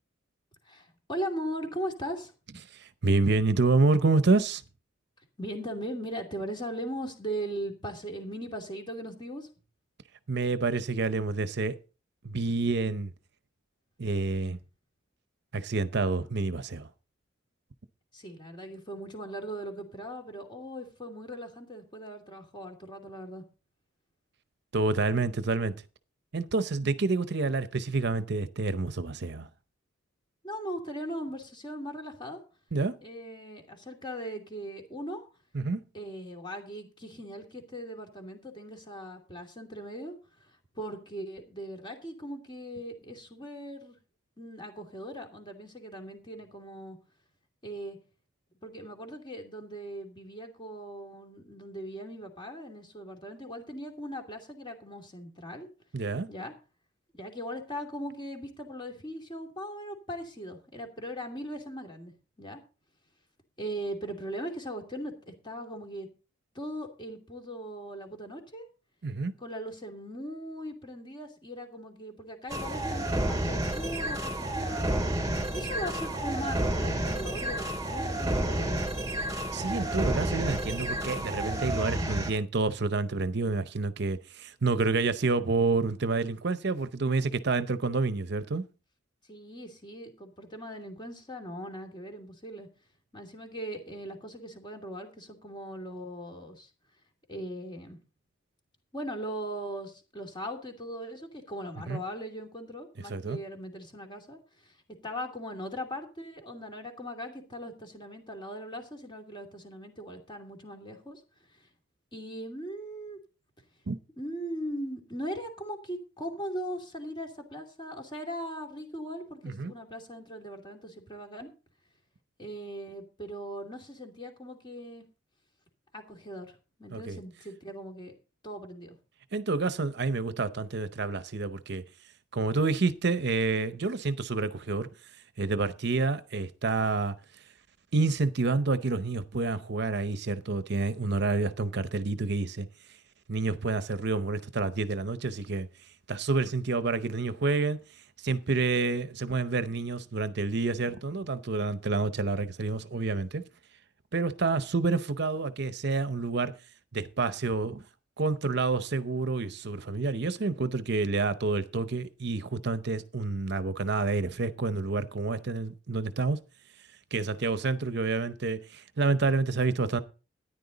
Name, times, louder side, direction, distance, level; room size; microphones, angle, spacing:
voice 1, 0.6-2.3 5.4-9.5 18.1-23.4 30.4-32.4 33.0-35.2 35.9-40.1 40.7-44.0 44.4-47.0 47.6-48.0 48.6-55.7 56.3-56.5 57.2-62.1 62.4-62.6 63.6-66.1 66.5-68.6 69.4-75.0 75.5-78.8 89.3-92.7 93.1-96.7 97.3-98.0 98.9-104.7 105.0-111.2 112.1-113.2 114.2-121.5 122.4-125.0 125.9-128.1 128.4-128.9, equal, 25° left, 2.7 m, -39 dB
voice 2, 2.7-4.6 10.3-11.8 12.2-13.1 14.0-14.6 15.5-16.9 24.7-25.7 26.3-29.5 32.7-33.0 35.5-35.8 55.9-56.3 69.0-69.3 79.5-88.6 101.9-102.0 103.0-103.4 113.9-114.0 119.4-119.7 126.9-127.2 129.3-131.8 132.3-134.9 135.4-137.4 137.9-142.7 143.3-145.7 146.1-153.4 154.1-156.5 156.9-157.8 158.2-166.4 167.1-170.0, right 3 dB, 55° right, 0.7 m, -28 dB
sound 1, 72.5-82.3, right 1 dB, 20° right, 3.3 m, -30 dB
13.5 x 10.0 x 4.0 m
head